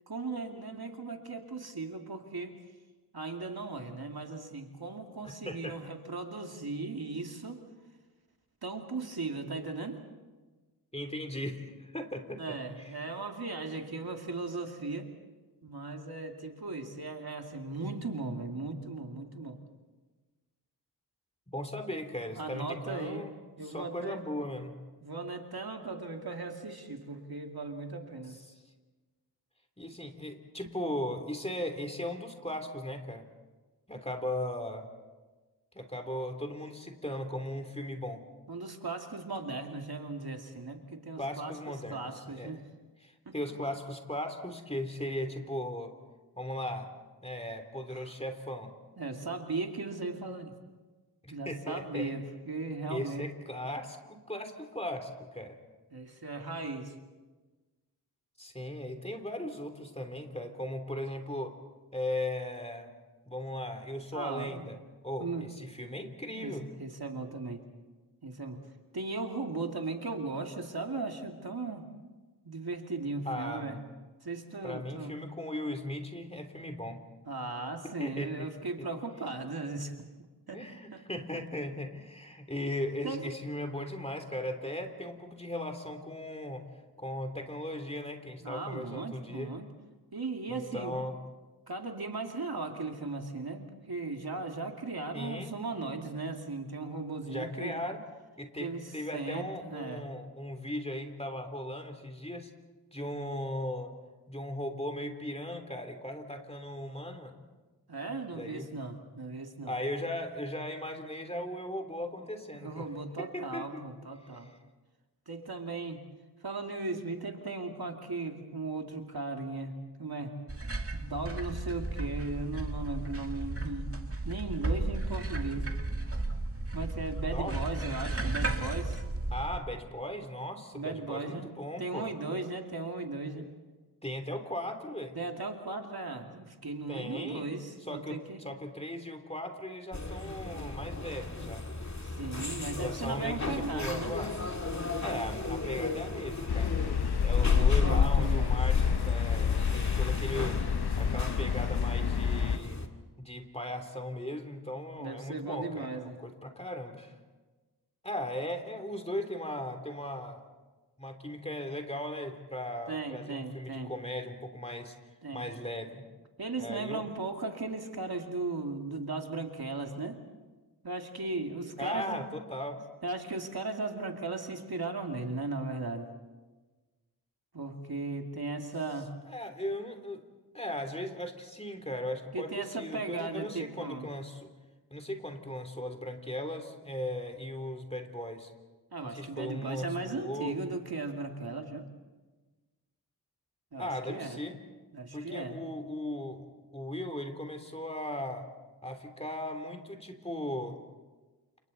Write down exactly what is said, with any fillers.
Como é, não é nem como é que é possível, porque ainda não é, né? Mas assim, como conseguiram reproduzir isso tão possível, tá entendendo? Entendi. É, é uma viagem aqui, uma filosofia, mas é tipo isso, é, é assim, muito bom, é muito bom, muito bom. Bom saber, cara. Você tá me Anota aí, indicando eu vou só coisa até, boa mesmo. vou até anotar também para reassistir, porque vale muito a pena. E assim, e, tipo, isso é, esse é um dos clássicos, né, cara? Que acaba, que acaba todo mundo citando como um filme bom. Um dos clássicos modernos, né? Vamos dizer assim, né? Porque tem os Clássicos clássicos modernos. clássicos, né? É. Tem os clássicos clássicos, que seria tipo, vamos lá, é, Poderoso Chefão. É, eu sabia que você ia falar isso. Já sabia, porque Esse é realmente clássico, clássico, clássico, cara. esse é raiz. Sim, aí tem vários outros também, cara, como por exemplo, é, vamos lá, Eu Sou a Lenda. Ah, Oh, esse hum, filme é esse, incrível. esse é bom também. Esse é bom. Tem Eu, Robô também que eu gosto, sabe? Eu acho tão divertidinho o filme, velho. Ah, Não sei se tu, pra mim, filme tu... com Will Smith é filme bom. Ah, sim, eu fiquei preocupado. E esse, esse filme é bom demais, cara. Até tem um pouco de relação com, com tecnologia, né? Que a gente estava Ah, conversando outro muito, dia. muito. E, e assim, Então, cada dia mais real aquele filme assim, né? Porque já, já criaram os sim, humanoides, né? Assim, tem um robozinho já que, criaram. E que ele te- teve até senta, é. um, um, um vídeo aí que tava rolando esses dias de um, de um robô meio pirando, cara, e quase atacando um humano, mano. É, não vi isso Daí, não, não vi isso não. aí eu já, eu já imaginei já o Eu Robô O acontecendo, pô. robô total, pô, total. Tem também, falando em Will Smith, ele tem um com aquele, um outro carinha, como é? Dog não sei o que, eu não, não lembro o nome em- nem em inglês nem em português. Mas é Bad Nossa. Boys, eu acho, Bad Boys. Ah, Bad Boys? Nossa, Bad Bad Boys é Boys, né? muito bom, Tem um e pô. dois, né? Tem um e dois, né? Tem até o quatro, velho. Tem até o quatro, né? Fiquei no um e no Tem. dois, Só vou que, ter o, só que que... o três e o quatro eles já estão mais velhos já. Sim, mas deve Já ser na são meio mesma que tipo pegada, né? atuais. É, a pegada é a mesma, cara. É os dois lá onde o Martin é, tem todo aquele, aquela pegada mais de, de palhação mesmo. Então Deve é ser muito bom bom, cara. demais, Eu né? curto pra caramba. Ah, é, é- os dois têm uma, têm uma, uma química legal, né? Pra Tem, trazer um tem, filme de tem, comédia um pouco mais, mais tem. leve. Eles Aí lembram um eu. pouco aqueles caras do, do das Branquelas, né? Eu acho que os caras, Ah, total. eu acho que os caras das Branquelas se inspiraram nele, né? Na verdade, porque tem essa, É, eu, não- eu- é, às vezes eu acho que sim, cara. Eu acho que porque pode tem ter essa sido. Eu, não- eu pegada, não sei tipo, quando que lançou. Eu não sei quando que lançou as Branquelas, é, e os Bad Boys. ah, eu Não acho sei que se foi Bad um Boys é antes mais do antigo do que outro. as Branquelas, já. Eu Ah, acho que deve é, ser. acho que Porque o, é. o, o Will, ele começou a, a ficar muito tipo.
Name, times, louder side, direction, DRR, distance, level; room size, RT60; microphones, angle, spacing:
voice 1, 0.1-2.6 3.1-7.6 8.6-10.0 12.4-15.1 15.6-19.6 22.4-23.2 23.6-24.2 25.0-28.4 38.5-42.6 43.3-43.4 48.0-48.1 49.0-50.5 51.3-53.2 55.9-56.9 64.1-64.7 65.2-65.5 66.3-67.6 68.2-68.6 68.9-71.9 72.4-73.8 74.2-75.1 77.3-79.9 80.5-80.6 83.0-83.3 88.4-89.7 90.1-91.0 91.7-97.8 98.6-100.1 107.9-109.7 112.5-114.5 115.3-116.0 116.4-119.7 120.0-120.3 120.9-123.9 124.2-125.7 126.7-129.0 130.7-131.5 131.8-133.5 135.1-138.4 142.2-144.1 147.2-148.7 155.0-156.2 162.9-163.9 165.2-165.4 166.4-170.2 170.8-172.2 173.0-176.1 177.5-179.1 182.3-184.1 188.9-191.9 193.7-194.4 194.9-195.6, right 3 dB, 65° right, 3 dB, 2.4 m, -37 dB
voice 2, 5.2-5.9 10.9-12.9 21.5-23.3 23.6-24.7 29.8-33.2 33.9-34.9 35.7-38.2 41.2-42.5 43.0-45.9 46.4-46.9 47.2-48.7 51.2-52.1 52.9-55.5 58.4-61.5 61.9-62.9 63.3-64.8 65.0-66.7 73.2-73.8 74.6-77.0 78.0-78.5 78.8-78.9 80.5-86.6 87.0-89.5 90.5-91.2 95.1-95.5 97.2-98.0 98.4-102.5 102.9-103.9 104.3-107.4 108.3-108.7 109.7-112.9 113.2-113.8 114.3-114.5 127.3-127.7 129.3-132.1 134.0-135.2 136.9-137.4 137.9-141.6 142.8-144.5 145.0-146.8 147.2-150.6 151.0-152.8 153.2-157.1 158.0-160.4 161.0-164.9 165.3-166.0 166.6-167.0 171.8-172.8 179.2-180.2 180.5-184.5 184.9-188.5 189.0-190.6 193.8-194.5 195.1-196.4 196.7-198.5 198.8-200.8, left 1 dB, 15° left, 5 dB, 3.1 m, -38 dB
sound 1, 120.5-129.6, right 2 dB, 35° right, 2.1 m, -34 dB
sound 2, 139.9-152.9, left 2 dB, 45° left, 2.1 m, -37 dB
sound 3, 146.5-152.6, left 7 dB, 75° left, 0.7 m, -27 dB
29.5 x 28.0 x 4.1 m, 1.2 s
wide cardioid pair, 45°, 39 cm